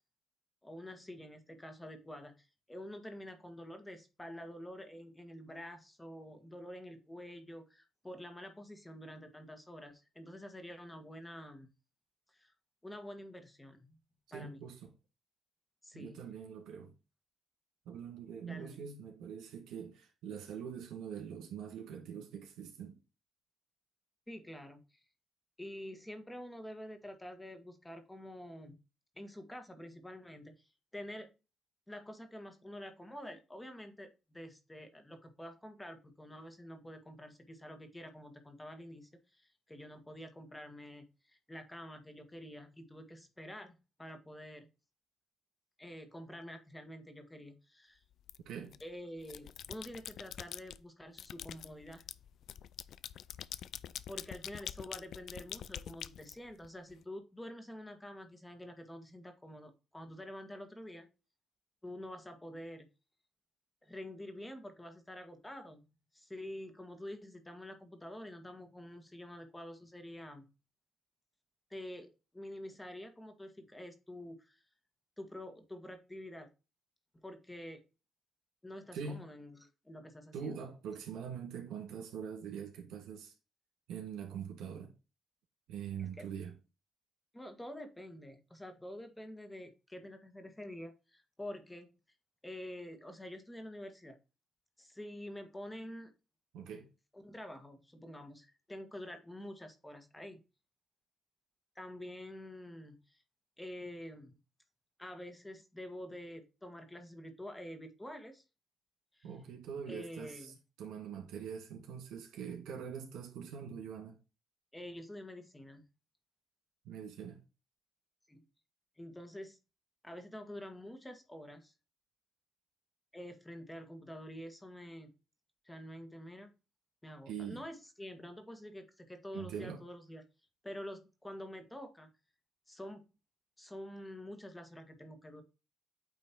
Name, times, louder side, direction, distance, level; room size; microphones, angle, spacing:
voice 1, 0.6-11.7 12.3-12.5 12.8-14.0 14.3-14.6 15.8-16.2 18.5-18.8 24.3-24.8 25.6-28.7 29.1-31.3 31.9-44.7 45.8-48.0 48.8-52.1 54.1-61.1 61.8-62.9 63.8-65.9 66.1-70.4 71.7-74.6 75.2-76.5 77.2-77.8 78.6-80.6 86.0-86.3 87.3-91.9 92.4-94.2 94.8-96.1 97.1-100.4 101.7-103.2 103.6-104.4 105.0-108.4 109.1-109.2 109.9-110.6 114.7-115.8 118.3-118.4 119.0-119.6 120.0-121.7 123.1-125.1 125.6-126.5 127.0-130.2 130.6-132.1 132.7-133.0 133.6-135.4, left 1 dB, 10° left, 1.5 m, -48 dB
voice 2, 14.3-14.9 15.9-16.9 17.9-23.0 48.5-48.8 78.9-79.2 80.3-83.3 83.9-84.9 85.7-86.5 96.5-96.9 109.2-114.2 116.8-117.4 127.3-127.6 129.3-129.8, right 7 dB, 85° right, 2.0 m, -43 dB
sound 1, 48.3-48.8 49.2-50.8 51.2-56.9, left 10 dB, 70° left, 0.4 m, -45 dB
8.9 x 3.1 x 4.3 m
cardioid pair, 90°, 0 cm